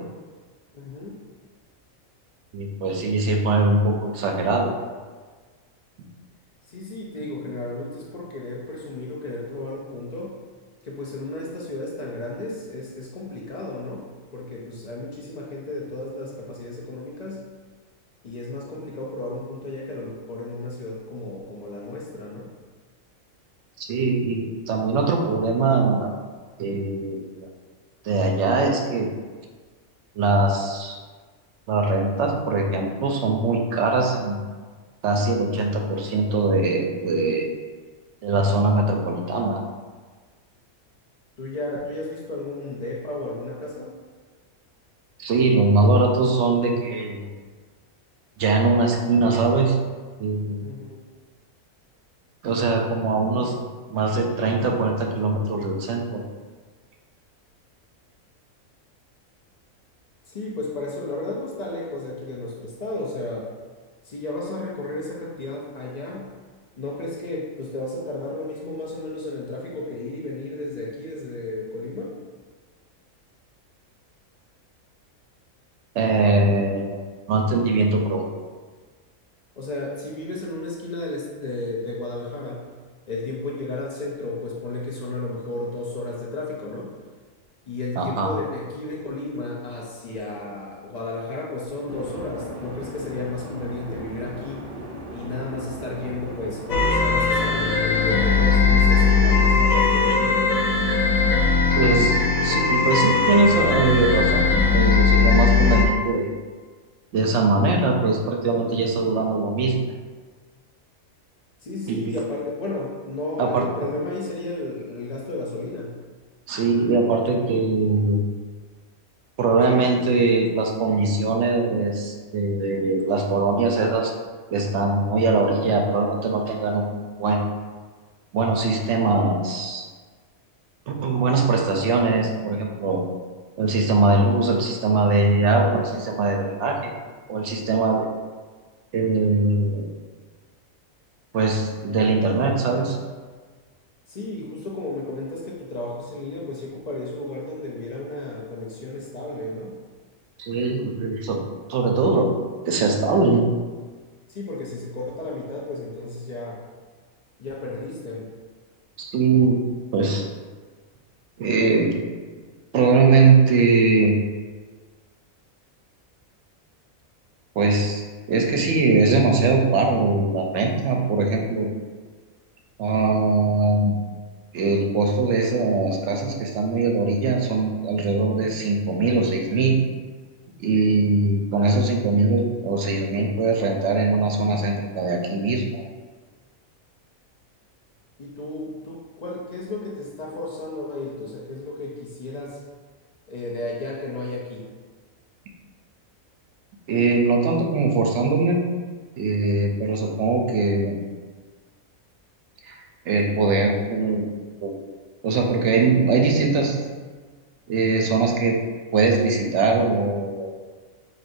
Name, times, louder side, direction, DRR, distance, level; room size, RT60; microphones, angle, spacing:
voice 1, 0.7-1.2 6.7-10.4 10.8-14.0 14.3-17.4 18.2-22.5 41.4-43.9 50.6-51.1 60.2-63.5 64.0-66.3 66.8-72.1 79.6-82.7 83.1-86.9 87.6-94.7 95.1-100.6 111.6-116.0 144.1-149.8 154.3-156.6 157.4-158.3 180.6-181.0 188.2-192.6 193.3-194.7, left 2 dB, 55° left, -3 dB, 0.4 m, -33 dB
voice 2, 2.5-4.8 23.8-26.1 26.6-27.5 28.0-29.1 30.2-31.0 31.7-34.4 35.0-37.5 38.2-39.6 45.2-47.3 48.4-49.8 50.2-50.7 52.4-53.5 53.9-56.2 75.9-78.3 87.9-88.3 101.8-106.3 107.1-109.9 111.9-112.1 113.4-113.7 116.5-118.2 119.4-124.1 124.5-127.5 128.3-129.9 130.9-133.0 133.6-136.9 137.3-138.1 138.9-139.9 141.3-143.0 150.4-151.4 151.7-152.3 152.7-153.4 159.0-159.6 159.9-160.2 161.4-161.9 162.7-164.2 167.6-168.0 168.3-171.7 172.8-174.0 174.5-179.8 180.6-185.8 196.9-198.6 199.2-201.0 202.6-204.3 204.6-204.7 205.2-206.8 207.7-208.6 208.9-210.6, right 3 dB, 65° right, 2 dB, 0.8 m, -21 dB
sound 1, 91.9-99.0, equal, 45° right, 0.5 m, -37 dB
sound 2, 96.7-105.9, left 4 dB, 75° left, 1.0 m, -19 dB
5.8 x 2.7 x 2.6 m, 1.4 s
omnidirectional pair, 1.5 m